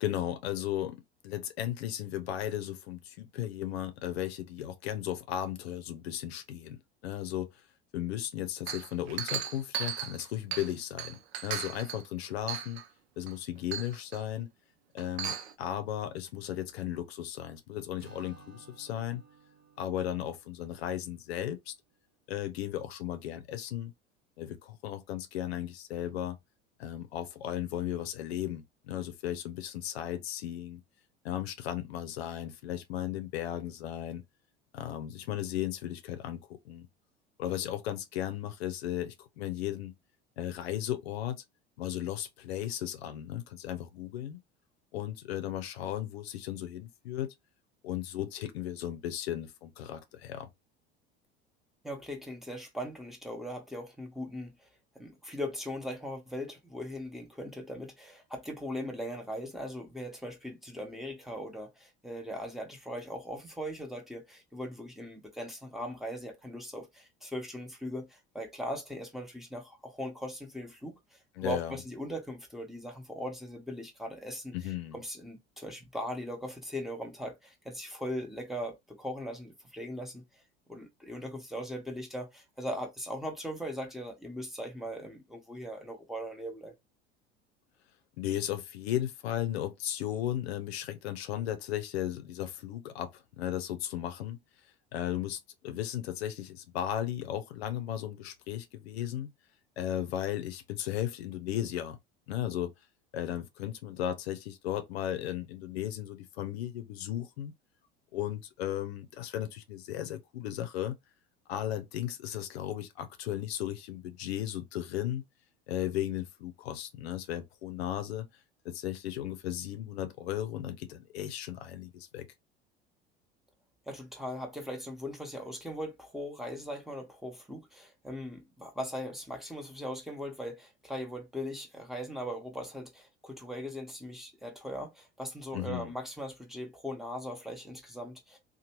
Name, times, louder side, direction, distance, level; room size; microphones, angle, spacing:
voice 1, 0.0-7.6 7.9-12.8 13.2-14.5 14.9-19.2 19.8-21.7 22.3-23.9 24.4-26.4 26.8-30.8 31.2-34.2 34.7-36.9 37.4-39.9 40.4-41.4 41.8-44.4 44.9-47.3 47.8-50.5 71.4-71.8 74.5-75.0 88.2-94.4 94.9-99.3 99.8-102.0 102.3-102.7 103.1-107.5 108.1-111.0 111.5-115.2 115.7-118.3 118.6-122.3 135.5-135.9, left 11 dB, 70° left, 0.6 m, -35 dB
Chink clink, 8.7-10.7 11.0-12.0 12.5-12.8 13.3-13.4 13.7-14.2 15.0-15.5, right 8 dB, 80° right, 0.6 m, -36 dB
Acoustic guitar / Strum, 18.0-21.3, right 3 dB, 45° right, 1.2 m, -56 dB
voice 2, 51.8-54.7 54.9-74.6 74.9-80.4 80.7-86.7 123.9-138.4, equal, ahead, 0.9 m, -39 dB
2.9 x 2.2 x 2.9 m
hypercardioid pair, 70°, 32 cm